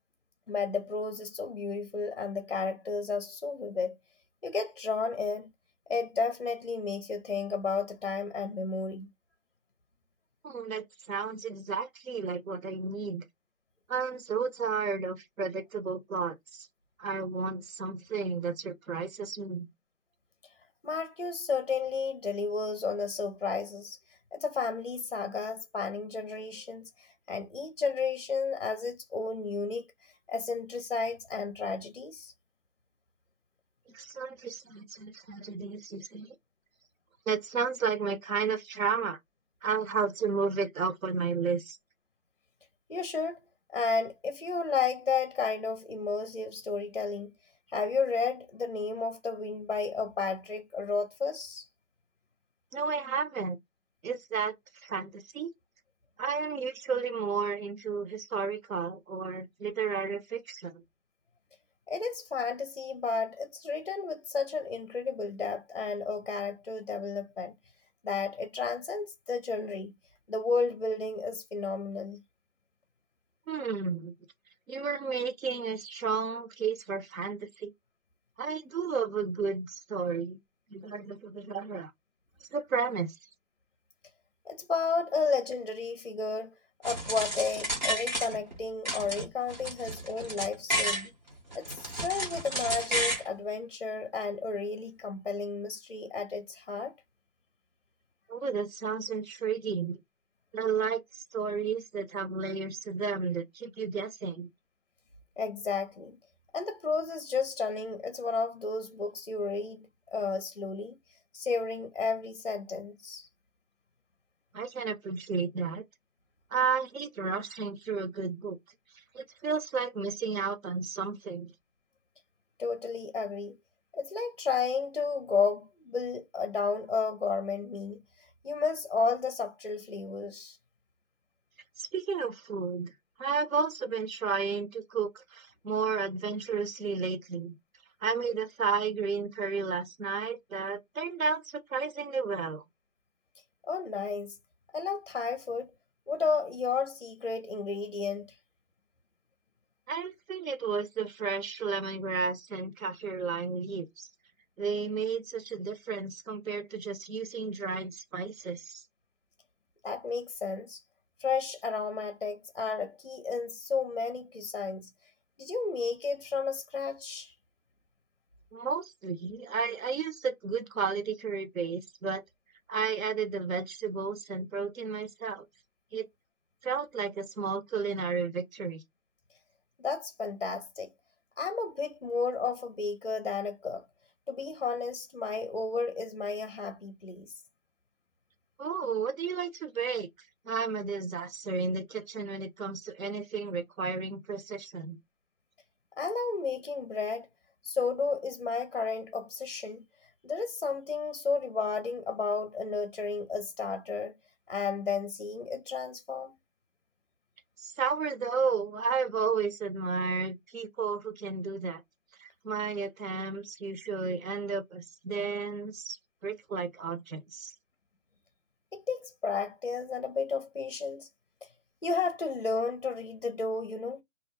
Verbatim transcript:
But the prose is so beautiful and the characters are so vivid. You get drawn in. It definitely makes you think about the time and memory. Hmm, that sounds exactly like what I need. I'm so tired of predictable plots. I want something that surprises me. Marcus certainly delivers on the surprises. It's a family saga spanning generations, and each generation has its own unique eccentricities and tragedies. Except besides and tragedies, you say? That sounds like my kind of drama. I'll have to move it up on my list. You should. And if you like that kind of immersive storytelling, have you read The Name of the Wind by uh, Patrick Rothfuss? No, I haven't. Is that fantasy? I am usually more into historical or literary fiction. It is fantasy, but it's written with such an incredible depth and a character development that it transcends the genre. The world building is phenomenal. Hmm. You were making a strong case for fantasy. I do love a good story, regardless of the genre. What's the premise? It's about a legendary figure, Aquatic, reconnecting or recounting his own life story. It's filled with magic, adventure, and a really compelling mystery at its heart. Oh, that sounds intriguing. I like stories that have layers to them that keep you guessing. Exactly. And the prose is just stunning. It's one of those books you read uh, slowly, savoring every sentence. I can appreciate that. I hate rushing through a good book. It feels like missing out on something. Totally agree. It's like trying to gobble uh, down a gourmet meal. You miss all the subtle flavors. Speaking of food, I've also been trying to cook more adventurously lately. I made a Thai green curry last night that turned out surprisingly well. Oh, nice. I love Thai food. What are your secret ingredient? I think it was the fresh lemongrass and kaffir lime leaves. They made such a difference compared to just using dried spices. That makes sense. Fresh aromatics are a key in so many cuisines. Did you make it from a scratch? Mostly, I, I used a good quality curry paste, but I added the vegetables and protein myself. It felt like a small culinary victory. That's fantastic. I'm a bit more of a baker than a cook. To be honest, my over is my happy place. Oh, what do you like to bake? I'm a disaster in the kitchen when it comes to anything requiring precision. I love making bread. Sourdough is my current obsession. There is something so rewarding about nurturing a starter and then seeing it transform. Sourdough, I've always admired people who can do that. My attempts usually end up as dense, brick-like objects. It takes practice and a bit of patience. You have to learn to read the dough, you know.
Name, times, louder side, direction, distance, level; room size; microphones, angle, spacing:
voice 1, 0.5-4.0 4.4-5.5 5.9-9.1 20.8-24.0 24.3-32.3 42.9-43.4 43.7-47.3 47.7-51.7 61.9-67.5 68.0-69.9 70.3-72.2 84.5-86.5 86.8-91.1 91.5-96.9 105.4-106.2 106.5-111.0 111.3-113.3 122.6-123.6 123.9-130.6 143.7-144.4 144.7-145.7 146.1-148.4 159.8-160.8 161.2-164.9 165.4-167.3 179.8-180.9 181.4-183.8 184.3-187.3 196.0-197.3 197.6-199.8 200.2-204.1 204.5-206.3 218.7-221.1 221.4-221.5 221.8-224.0, left 4 dB, 45° left, 0.4 m, -32 dB
voice 2, 10.4-13.2 13.9-16.7 17.0-19.7 33.9-36.3 37.3-39.2 39.6-41.8 52.7-53.6 54.0-54.6 54.8-55.5 56.2-60.8 73.5-74.1 74.7-77.7 78.4-80.4 80.7-81.9 82.5-83.2 98.3-100.0 100.5-104.5 114.5-115.8 116.5-118.6 119.1-121.5 131.8-132.9 133.2-137.6 138.0-142.6 149.9-154.1 154.6-158.8 168.5-172.2 172.7-175.5 175.9-176.1 176.6-178.8 188.6-190.1 190.4-195.0 207.6-211.8 212.2-216.0 216.2-217.5, right 5 dB, 70° right, 0.9 m, -32 dB
sound 1, 86.8-88.6 88.8-91.1 91.5-93.3, equal, 35° right, 0.6 m, -32 dB
2.3 x 2.0 x 3.2 m
hypercardioid pair, 175°, 42 cm